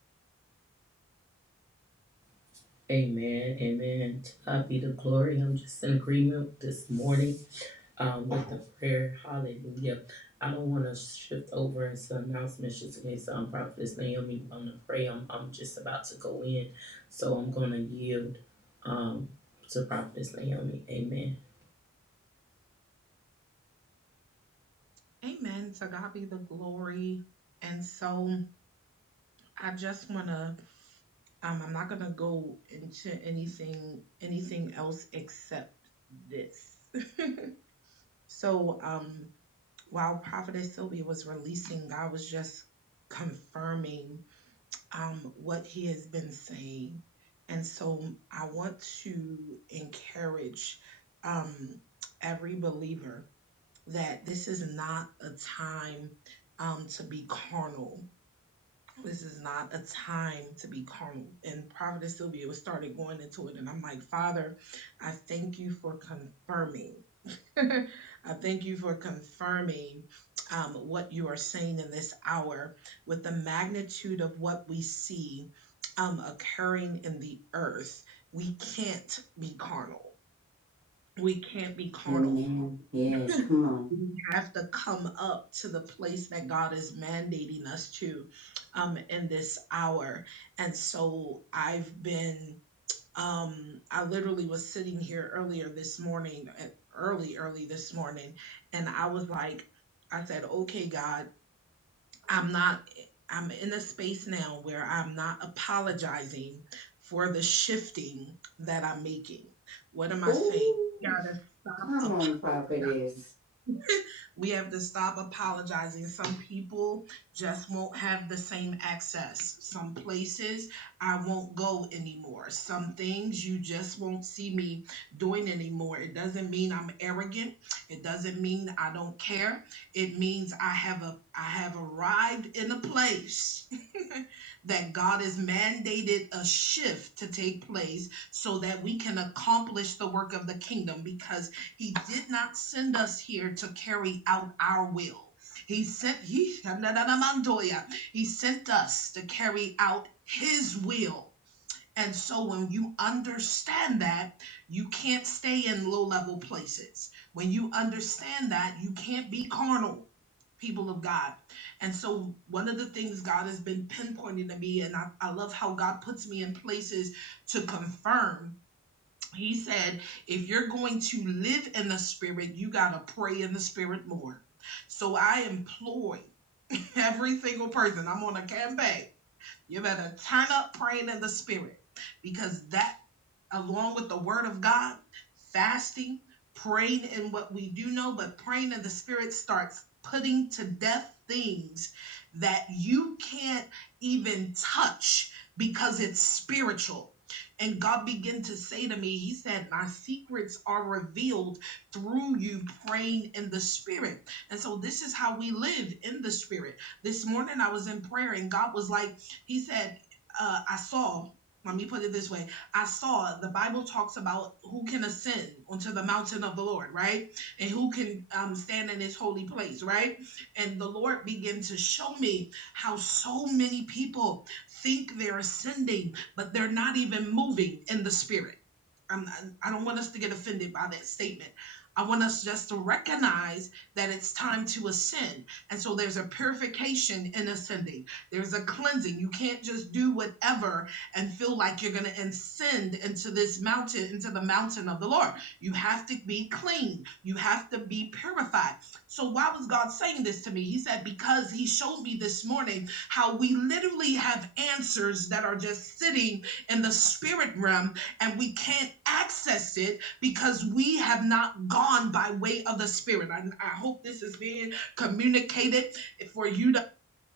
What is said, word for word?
Amen. Amen. To God be the glory. I'm just in agreement this morning um, with the prayer. Hallelujah. I don't want to shift over into announcements just in case um, Prophetess Naomi want to pray. I'm, I'm just about to go in, so I'm going to yield um, to Prophetess Naomi. Amen. Amen. To God be the glory. And so I just want to, um, I'm not going to go into anything, anything else except this. So um, while Prophetess Sylvia was releasing, God was just confirming um, what he has been saying. And so I want to encourage um, every believer that this is not a time um, to be carnal. This is not a time to be carnal. And Prophetess Sylvia was started going into it. And I'm like, Father, I thank you for confirming. I thank you for confirming um, what you are saying in this hour with the magnitude of what we see um, occurring in the earth. We can't be carnal. We can't be carnal. Amen. Yes, come on. We have to come up to the place that God is mandating us to um, in this hour. And so I've been, um, I literally was sitting here earlier this morning, early, early this morning, and I was like, I said, okay, God, I'm not, I'm in a space now where I'm not apologizing for the shifting that I'm making. What am I Ooh, saying? We gotta stop. Come on, Prophetess. We have to stop apologizing. Some people just won't have the same access. Some places I won't go anymore. Some things you just won't see me doing anymore. It doesn't mean I'm arrogant. It doesn't mean I don't care. It means I have a I have arrived in a place that God has mandated a shift to take place so that we can accomplish the work of the kingdom, because he did not send us here to carry out our will. He sent he, he sent us to carry out his will. And so when you understand that, you can't stay in low-level places. When you understand that, you can't be carnal, people of God. And so one of the things God has been pinpointing to me, and I, I love how God puts me in places to confirm. He said, if you're going to live in the spirit, you got to pray in the spirit more. So I implore every single person, I'm on a campaign, you better turn up praying in the spirit, because that, along with the word of God, fasting, praying in what we do know, but praying in the spirit starts putting to death things that you can't even touch because it's spiritual. And God began to say to me, he said, my secrets are revealed through you praying in the spirit. And so this is how we live in the spirit. This morning I was in prayer and God was like, he said, uh, I saw, let me put it this way. I saw, the Bible talks about who can ascend onto the mountain of the Lord, right? And who can um, stand in his holy place, right? And the Lord began to show me how so many people think they're ascending, but they're not even moving in the spirit. I'm, I don't want us to get offended by that statement. I want us just to recognize that it's time to ascend. And so there's a purification in ascending. There's a cleansing. You can't just do whatever and feel like you're going to ascend into this mountain, into the mountain of the Lord. You have to be clean. You have to be purified. So why was God saying this to me? He said, because he showed me this morning how we literally have answers that are just sitting in the spirit realm, and we can't access it because we have not gone on by way of the spirit. I, I hope this is being communicated for you to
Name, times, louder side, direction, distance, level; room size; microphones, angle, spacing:
voice 1, 2.9-18.3 18.8-19.3 19.7-21.4, equal, 15° right, 0.7 m, -33 dB
voice 2, 25.2-27.2 27.6-28.5 29.6-30.6 31.4-35.6 36.3-36.5 36.9-37.5 38.3-39.3 39.9-42.6 43.1-44.2 44.9-47.0 47.5-51.0 51.2-51.8 52.2-53.2 53.9-58.1 59.0-67.0 67.2-70.0 70.4-75.5 75.8-80.0 81.2-82.4 83.3-83.5 84.0-92.6 93.1-96.7 96.9-99.6 100.1-101.3 102.3-108.3 108.6-110.7 111.0-111.4 111.7-112.1 112.8-112.9 113.7-145.2 145.5-151.3 151.7-160.0 160.6-168.6 169.3-176.2 176.7-179.1 179.4-183.0 183.5-185.2 185.5-186.2 186.6-210.0 210.3-211.3 211.6-228.5 229.1-266.8, right 6 dB, 75° right, 0.4 m, -32 dB
voice 3, 82.1-83.9 110.3-111.3 111.9-113.3, equal, 60° right, 0.8 m, -29 dB
2.2 x 2.2 x 2.6 m
head